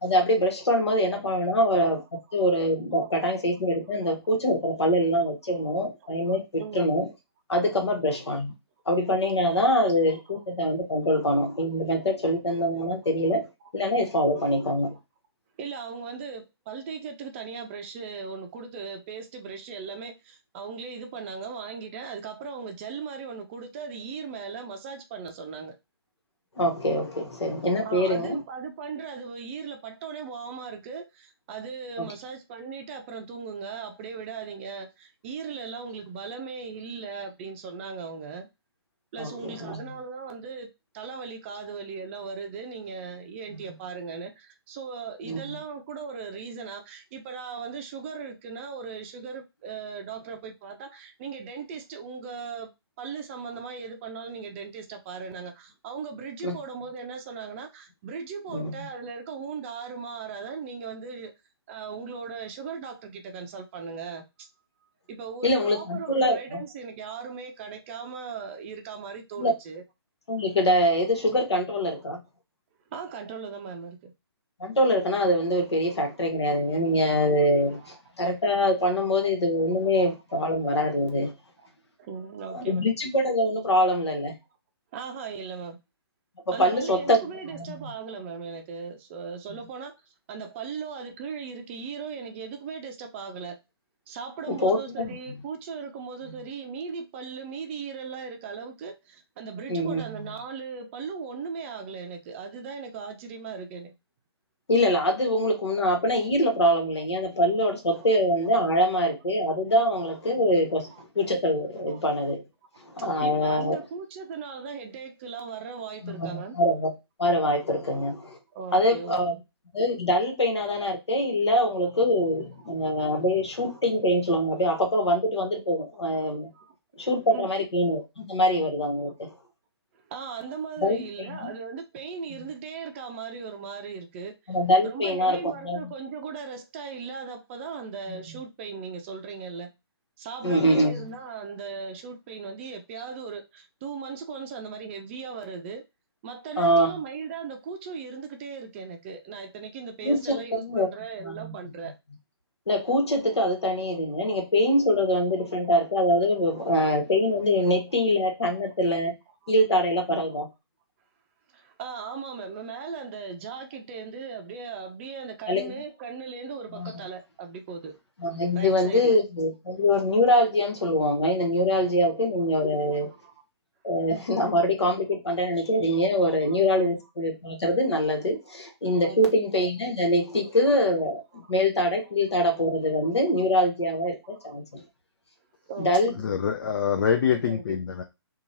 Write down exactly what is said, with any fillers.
அத அப்படியே பிரஷ் பண்ணும்போது என்ன பண்ணணும்னா, வ ஃபர்ஸ்ட்டு ஒரு பட்டாணி சைஸ்ல எடுத்து அந்த கூச்சம் இருக்கிற பல்லெல்லாம் வச்சிரணும். ஃபைவ் மினிட்ஸ் விட்டுறணும். அதுக்கப்புறம் பிரஷ் பண்ணணும். அப்படி பண்ணீங்கன்னா தான் அது கூச்சத்த வந்து கண்ட்ரோல் பண்ணும். இந்த மெத்தட் சொல்லி தந்தாங்கன்னா தெரியல. இல்லன்னா இத ஃபாலோ பண்ணிக்கோங்க. இல்ல அவங்க வந்து பல் தேய்க்கிறதுக்கு தனியா பிரஷ்ஷு ஒண்ணு குடுத்து பேஸ்ட், பிரஷ் எல்லாமே அவங்களே இது பண்ணாங்க. வாங்கிட்டேன். அதுக்கப்புறம் அவங்க ஜெல் மாரி ஒண்ணு குடுத்து, அது ஈர் மேல மசாஜ் பண்ண சொன்னாங்க. Okay, okay. சரி. என்ன ஆ பேருங்க? அது அது பண்றேன். அது ஈர்ல பட்டோனே வார்மா இருக்கு. அது ஓகே. மசாஜ் பண்ணிட்டு அப்புறம் தூங்குங்க. அப்படியே விடாதீங்க. ஈரலலாம் உங்களுக்கு பலமே இல்ல அப்படின்னு சொன்னாங்க அவங்க. Plus okay. உங்களுக்கு ம். அதனால தான் வந்து தலைவலி, காது வலி எல்லாம் வருது. நீங்க இஎன்டிய பாருங்கன்னு. ஸோ ம். இதெல்லாம் கூட ஒரு ரீசனா? இப்ப நான் வந்து சுகர் இருக்குன்னா, ஒரு சுகர் அ டாக்டர போய் பார்த்தா, நீங்க டென்டிஸ்ட் உங்க பல்லு சம்மந்தமா எது பண்ணாலும் நீங்க டென்டிஸ்ட்ட பாருன்னாங்க. அவங்க பிரிட்ஜ் ம். போடும்போது என்ன சொன்னாங்கன்னா, பிரிட்ஜ் போட்ட ம். அதுல இருக்க வூண்ட் ஆறுமா ஆறாதான்னு நீங்க வந்து அ உங்களோட சுகர் டாக்டர் கிட்ட கன்சல்ட் பண்ணுங்க. இப்ப ஒரு இல்ல உங்களுக்கு ப்ராப்பர் ஒரு கண்ட்ரோலா கைடன்ஸ் எனக்கு யாருமே கிடைக்காம இருக்கா மாரி இல்ல தோணுச்சு. உங்களுக்கு ட இது சுகர் கண்ட்ரோல்ல இருக்கா? ஆ கண்ட்ரோல்ல தான் மேம் இருக்கு. கண்ட்ரோல்ல இருக்குன்னா, அது வந்து ஒரு பெரிய ஃபேக்டரே கிடையாதுங்க. நீங்க அது கரெக்ட்டா பண்ணும்போது இது ஒண்ணுமே ப்ராப்ளம் வராது அது. ம். ஓகே அது மேம். பிரிட்ஜ் போடுறதுல ஒண்ணும் ப்ராப்ளம் இல்லல்ல. ஆஹா இல்ல மேம். அப்ப அந்த பல்லு பல்லு சொத்த எதுக்குமே டிஸ்டர்ப் ஆகல மேம் எனக்கு. சொ சொல்லப்போனா, அந்த பல்லோ, அது கீழ இருக்க ஈரோ எனக்கு எதுக்குமே டிஸ்டர்ப் ஆகல. சாப்பிடும்போதும் போட்டு சரி, கூச்சம் இருக்கும்போதும் சரி, மீதி பல்லு, மீதி ஈரெல்லாம் இருக்க அளவுக்கு அந்த பிரிட்ஜ் போட்ட ம். அந்த நாலு பல்லும் ஒண்ணுமே ஆகல எனக்கு. அதுதான் எனக்கு ஆச்சரியமா இருக்கு எனக்கு. இல்ல, இல்ல. அது உங்களுக்கு முன்ன அப்பன்னா ஈரல ப்ராப்ளம் இல்லைங்க. அந்த பல்லோட சொத்தை வந்து ஆழமா இருக்கு. அதுதான் உங்களுக்கு இப்ப கூச்சத்த இது பண்ணுது. ஆ இப்ப அந்த கூச்சத்தினால தான் ஹெட்டேக்லாம் வர வாய்ப்பு இருக்கா மேம்? வர வர வாய்ப்பு இருக்குங்க. அது ஓகே, அ ஓகே. அது டல் பெயினா தானே இருக்கு. இல்ல உங்களுக்கு அ அப்படியே ஷூட்டிங் பெயின் சொல்லுவாங்க. அப்படியே அப்பப்போ வந்துட்டு வந்துட்டு போகும். அ ஷூட் பண்ற ம். மாரி பெயின் வரும். அந்த மாரி வருதா உங்களுக்கு? ஆ அந்த மாதிரி டல் இல்ல. பெயினா? அது வந்து பெயின் இருந்துகிட்டே இருக்கா மாரி ஒரு மாரி இருக்கு. அந்த டல் ரொம்ப பெயினா ஹெவி இருக்கும்ல. ஒர்க் கொஞ்சம் கூட ரெஸ்ட்டா இல்லாதப்ப தான் அந்த ஷூட் பெயின் நீங்க சொல்றீங்கல்ல. ம், ம், சாப்பிடாமயே ம். இருந்தா அந்த ஷூட் பெயின் வந்து எப்பயாவது ஒரு ரெண்டு மந்த்ஸ்க்கு ஒன்ஸ் அந்த மாரி ஹெவியா வருது. மத்த ஆ நேரத்துலலாம் மைல்டா அந்த கூச்சம் இருந்துகிட்டே இருக்கு எனக்கு. நான் இத்தனைக்கும் இந்த பேஸ்ட் எல்லாம் யூஸ் கூச்சத்துக்கு பண்றேன், எல்லாம் பண்றேன். இல்ல கூச்சத்துக்கு அது தனி இதுங்க. நீங்க பெயின் சொல்றது வந்து டிஃபரெண்ட்டா இருக்கு. அதாவது அ பெயின் வந்து நெத்தியில, கன்னத்துல, கீழ் தாடையில பரவுதா? ஆ ஆமா மேம். மேல அந்த ஜா கிட்டேருந்து அப்படியே அப்படியே அந்த கண்ணு, தலைக்கு கண்ணுலேருந்து ஒரு பக்கம் தல அப்படி போது. ஆ இது ரைட் வந்து சைடுல. இது ஒரு நியூரால்ஜியான்னு சொல்லுவாங்க. இந்த நியூரால்ஜியாவுக்கு நீங்க ஒரு நான் மறுபடியும் காம்ப்ளிகேட் பண்றேன்னு நெனைக்காதீங்க. ஒரு நியூராலஜிஸ்ட் பார்க்கறது நல்லது. இந்த ம். ஷூட்டிங் பெயின் இந்த நெத்திக்கு மேல் தாடை, கீழ் தாடை போறது வந்து நியூரால்ஜியாவா இருக்க சான்ஸ் இருக்கு. Dull okay. இது ரே அ ரேடியேட்டிங் பெயின் தானே?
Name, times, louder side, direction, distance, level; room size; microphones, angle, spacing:
voice 1, 0.0-7.1 7.5-8.5 8.9-13.5 13.7-14.9 26.6-28.4 32.0-32.1 39.2-39.8 43.5-43.6 45.3-45.5 56.4-56.6 58.5-58.7 65.4-66.6 69.4-69.5 70.3-72.2 74.6-81.3 82.5-84.3 86.5-87.2 87.5-87.9 94.5-95.2 99.7-100.2 104.7-112.4 112.9-113.8 116.0-116.9 117.2-118.4 118.7-119.3 119.7-126.5 127.0-129.3 130.8-131.5 132.3-132.4 134.5-135.9 138.1-138.4 140.4-141.0 146.6-147.0 150.0-150.9 151.2-151.5 152.7-159.1 159.5-160.5 165.5-165.8 166.7-166.9 168.2-173.1 173.8-184.8 185.8-186.1, equal, 80° left, 1.2 m, -24 dB
voice 2, 3.0-3.3 5.6-5.7 6.2-6.8 7.7-8.0 14.3-14.5 15.6-25.7 27.8-38.5 39.1-40.7 40.9-52.7 53.0-61.3 61.7-64.2 65.1-69.8 72.9-74.1 80.3-80.4 82.0-82.9 84.9-85.8 86.5-89.9 90.3-93.6 94.1-103.9 110.9-111.0 111.9-112.0 113.0-116.5 118.5-119.4 122.6-122.7 126.5-127.7 130.1-134.4 134.8-139.7 140.2-145.8 146.2-151.9 156.6-156.7 159.4-159.5 160.1-160.2 161.5-167.9 168.6-169.1 174.4-174.5 176.1-176.9 179.0-179.2 184.3-184.4 185.7-186.3 187.1-187.8, right 5 dB, 30° right, 0.5 m, -38 dB
voice 3, 186.2-188.0, left 7 dB, 50° left, 0.4 m, -25 dB
2.9 x 2.4 x 2.6 m
figure-of-eight pair, 140°, 14 cm